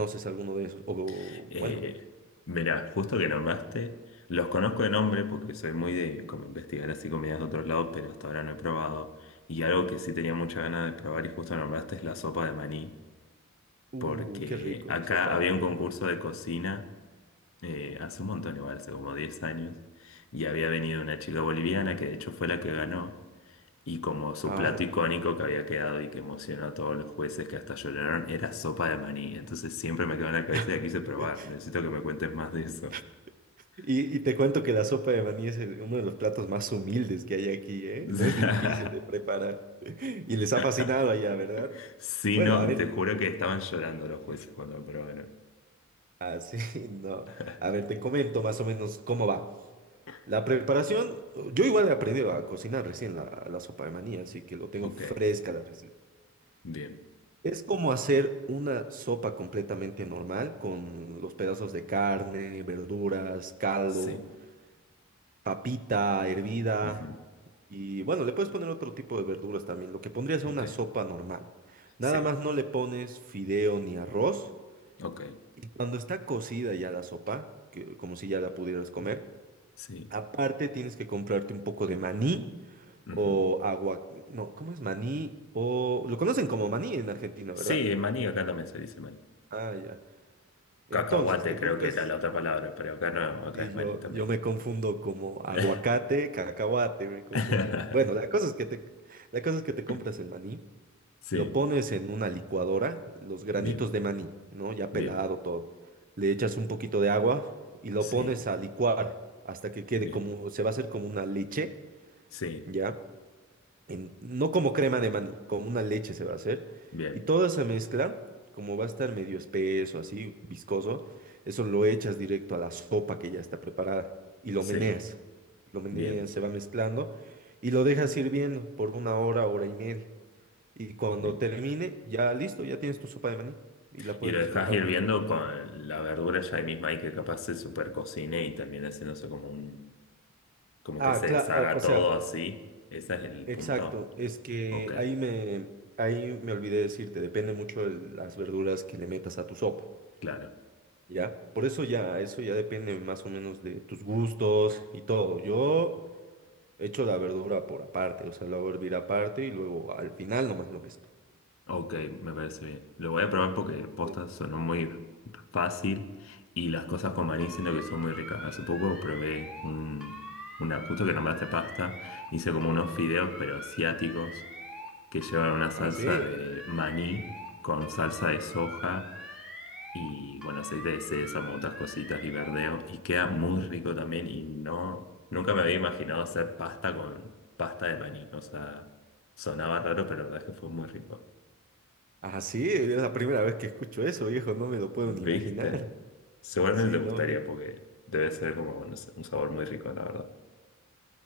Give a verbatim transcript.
¿Conoces alguno de esos? O, o, bueno. Eh, mirá, justo que nombraste, los conozco de nombre porque soy muy de como investigar así comidas de otros lados, pero hasta ahora no he probado. Y algo que sí tenía mucha ganas de probar y justo nombraste es la sopa de maní, Uh, qué porque rico, acá sopa de había un maní. concurso de cocina eh, hace un montón, igual, hace como diez años, y había venido una chica boliviana que de hecho fue la que ganó, y como su plato Ah, icónico que había quedado y que emocionó a todos los jueces que hasta lloraron era sopa de maní, entonces siempre me quedó en la cabeza y quise probar, necesito que me cuentes más de eso. y, y te cuento que la sopa de maní es el- uno de los platos más humildes que hay aquí, ¿eh? No es difícil de preparar. Y les ha fascinado allá, ¿verdad? Sí, Bueno, a no, te ver, juro que estaban llorando los jueces cuando lo probaron. así, no. A ver, te comento más o menos cómo va. La preparación, yo igual he aprendido a cocinar recién la, la sopa de maní, así que lo tengo Ok, fresca la receta. bien, Es como hacer una sopa completamente normal con los pedazos de carne, verduras, sí, caldo, papita ujú, hervida y bueno, le puedes poner otro tipo de verduras también, lo que pondrías en ok, una sopa normal. Nada sí, más no le pones fideo ni arroz ok, y cuando está cocida ya la sopa, que, como si ya la pudieras comer, sí, aparte tienes que comprarte un poco de maní ujú. o agua, no, ¿cómo es maní? O lo conocen como maní en Argentina, ¿verdad? Sí, maní acá también se dice maní. Ah, ya. Entonces, Cacahuate te creo que era la compras, otra palabra, pero acá no, acá es y maní yo, yo también. me confundo como aguacate, cacahuate, me confundo. Bueno, la cosa es que te, la cosa es que te compras el maní, lo Sí, pones en una licuadora, los granitos bien, de maní, ¿no? Ya bien, pelado todo. Le echas un poquito de agua y lo sí, pones a licuar hasta que quede bien, como, se va a hacer como una leche, sí, ¿ya? En- no como crema de maní, como una leche se va a hacer. Y bien, toda esa mezcla, como va a estar medio espeso, así, viscoso, eso lo echas directo a la sopa que ya está preparada y lo sí, meneas. Lo meneas, bien, se va mezclando y lo dejas hirviendo por una hora, hora y media. Y cuando bien. termine, ya listo, ya tienes tu sopa de maní y la Y puedes lo dejas disfrutar. hirviendo con la verdura ya ahí misma y que capaz se super cocine y termine haciéndose como un, como que Ah, se claro, deshaga o sea, todo así. Ese es el exacto, punto. es Ok, que ahí me, ahí me olvidé decirte, depende mucho de las verduras que le metas a tu sopa. claro. ¿Ya? Por eso ya, eso ya depende más o menos de tus gustos y todo. Yo echo la verdura por aparte, o sea, lo hago hervir aparte y luego al final nomás lo mezclo. Ok, me parece bien. Lo voy a probar porque posta sonó muy fácil y las cosas con maní siento que son muy ricas. Hace poco probé un, una, justo que nombraste pasta, hice como unos fideos pero asiáticos que llevan una Ah, salsa sí. de maní con salsa de soja y bueno, aceite de sésamo, otras cositas y verdeo y queda muy rico también y no, nunca me había imaginado hacer pasta con pasta de maní. O sea, sonaba raro pero la verdad es que fue muy rico. Ah, sí, es la primera vez que escucho eso, viejo, no me lo puedo ni ¿Viste? imaginar. Seguramente Sí, te no. gustaría porque debe ser como no sé, un sabor muy rico, la verdad.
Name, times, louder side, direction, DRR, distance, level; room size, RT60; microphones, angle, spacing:
voice 1, 0.0-1.8 13.9-15.0 15.3-15.5 24.4-24.9 30.5-30.7 31.2-31.5 32.9-33.0 33.8-41.8 42.4-42.8 46.2-47.3 47.6-49.5 50.3-55.8 57.4-64.2 65.5-67.0 67.7-71.5 72.0-74.5 75.6-77.5 77.7-79.2 80.1-82.5 83.1-87.8 89.5-90.0 90.9-91.3 91.6-91.9 93.5-97.7 97.9-98.8 99.1-100.6 101.3-105.7 106.2-107.5 107.8-109.2 109.4-111.8 112.7-113.0 113.9-116.6 117.1-118.2 118.6-121.1 121.5-124.1 124.4-125.0 125.7-127.1 127.6-130.0 130.8-133.6 133.9-135.0 141.0-142.0 143.5-145.7 146.0-149.9 151.1-156.0 156.8-161.0 164.0-164.1 175.8-176.3 192.2-195.8 196.8-197.4, right 3 dB, 40° right, 12 dB, 0.8 m, -30 dB
voice 2, 1.2-1.9 2.5-3.9 4.3-9.1 9.5-12.9 14.0-16.9 17.6-23.2 23.9-33.0 38.0-39.0 40.5-40.9 41.6-45.3 47.3-47.6 50.1-50.2 54.8-55.2 56.6-57.0 64.1-64.3 66.8-67.2 70.6-70.7 72.1-72.2 75.0-75.4 79.8-80.1 83.1-83.4 87.6-89.2 90.9-94.2 95.5-95.8 97.3-98.0 99.9-100.0 101.3-101.5 103.6-103.9 104.9-105.2 108.0-108.3 110.0-110.2 112.3-112.7 116.9-117.3 124.7-124.9 125.9-126.3 131.2-131.4 134.0-139.9 140.8-142.6 142.9-143.9 144.7-145.0 150.2-150.5 161.7-165.0 165.3-170.2 170.6-174.4 175.1-177.3 177.6-179.1 179.9-185.1 185.3-187.3 187.6-188.9 189.4-191.2 195.0-195.8 196.4-197.8 198.1-200.3, left 4 dB, 75° left, 12 dB, 0.9 m, -31 dB
sound 1, 167.4-169.7 170.0-172.3 172.6-174.9 175.2-177.5 177.8-180.1 180.4-182.7, equal, 5° right, 2.6 m, -43 dB
18.0 x 13.0 x 4.8 m, 1.4 s
head